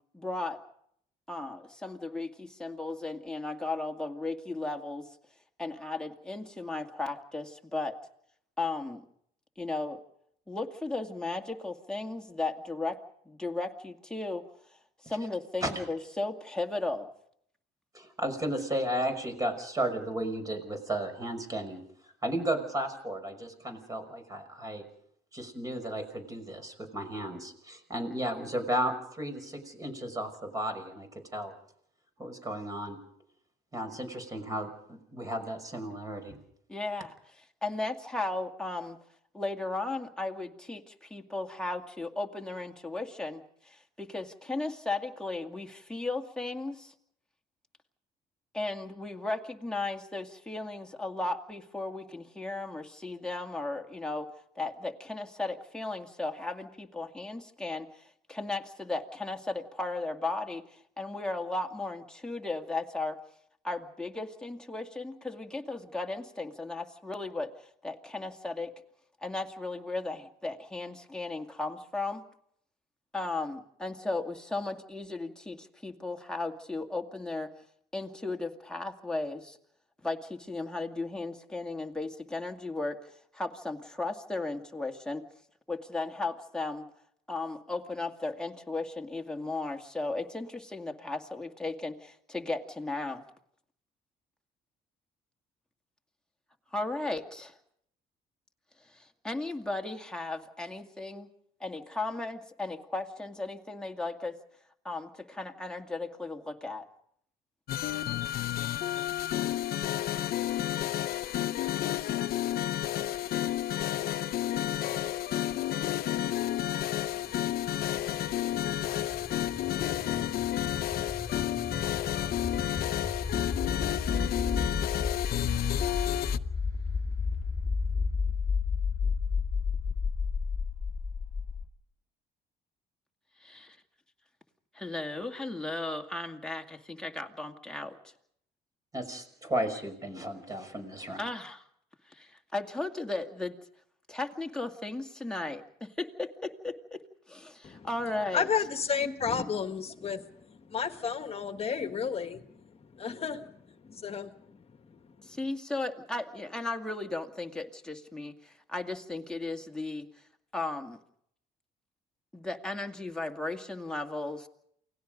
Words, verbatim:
brought uh, some of the Reiki symbols and, and I got all the Reiki levels and added into my practice. But, um, you know, look for those magical things that direct direct you to some of the things that are so pivotal. I was going to say, I actually got started the way you did with uh, hand scanning. I didn't go to class for it. I just kind of felt like I, I just knew that I could do this with my hands. And yeah, it was about three to six inches off the body, and I could tell what was going on. Yeah, it's interesting how we have that similarity. Yeah, and that's how um, later on I would teach people how to open their intuition, because kinesthetically we feel things and we recognize those feelings a lot before we can hear them or see them, or, you know, that, that kinesthetic feeling. So having people hand scan connects to that kinesthetic part of their body, and we're a lot more intuitive. That's our our biggest intuition, because we get those gut instincts, and that's really what that kinesthetic, and that's really where the, that hand scanning comes from. Um, and so it was so much easier to teach people how to open their intuitive pathways by teaching them how to do hand scanning and basic energy work. Helps them trust their intuition, which then helps them um, open up their intuition even more. So it's interesting the path that we've taken to get to now. All right. Anybody have anything, any comments, any questions, anything they'd like us um, to kind of energetically look at? Hello, hello, I'm back. I think I got bumped out. That's twice you've been bumped out from this round. Ah, I told you that the technical things tonight. All right. I've had the same problems with my phone all day, really. so. See, so, it, I, and I really don't think it's just me. I just think it is the, um, the energy vibration levels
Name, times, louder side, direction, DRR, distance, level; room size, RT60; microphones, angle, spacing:
voice 1, 0.1-0.6 1.3-5.1 5.6-7.9 8.6-9.0 9.6-10.0 10.5-13.0 13.3-14.4 15.0-17.1 36.7-37.1 37.6-39.0 39.3-46.9 48.5-54.3 54.6-57.9 58.3-63.2 63.6-67.5 67.8-68.7 69.2-72.2 73.1-77.5 77.9-79.6 80.0-85.2 85.7-86.8 87.3-93.2 96.7-97.5 98.9-101.3 101.6-104.4 104.8-106.8 133.4-133.8 134.7-138.0 141.2-141.6 142.1-143.6 144.1-147.0 147.3-148.5 155.2-160.1 160.5-161.0 162.3-164.5, left 2 dB, 5° left, 3 dB, 2.3 m, -35 dB
voice 2, 17.9-21.8 22.2-24.8 25.3-31.5 32.2-33.0 33.7-36.4 138.9-141.2, right 1 dB, 20° right, 6 dB, 5.8 m, -34 dB
sound 1, 107.7-126.4, left 12 dB, 65° left, 0.8 m, -31 dB
sound 2, 116.4-131.7, left 5 dB, 20° left, 2.0 m, -33 dB
voice 3, 148.3-155.3, left 6 dB, 35° left, 8 dB, 1.6 m, -33 dB
28.5 x 19.0 x 5.3 m, 0.68 s
cardioid pair, 110°, 17 cm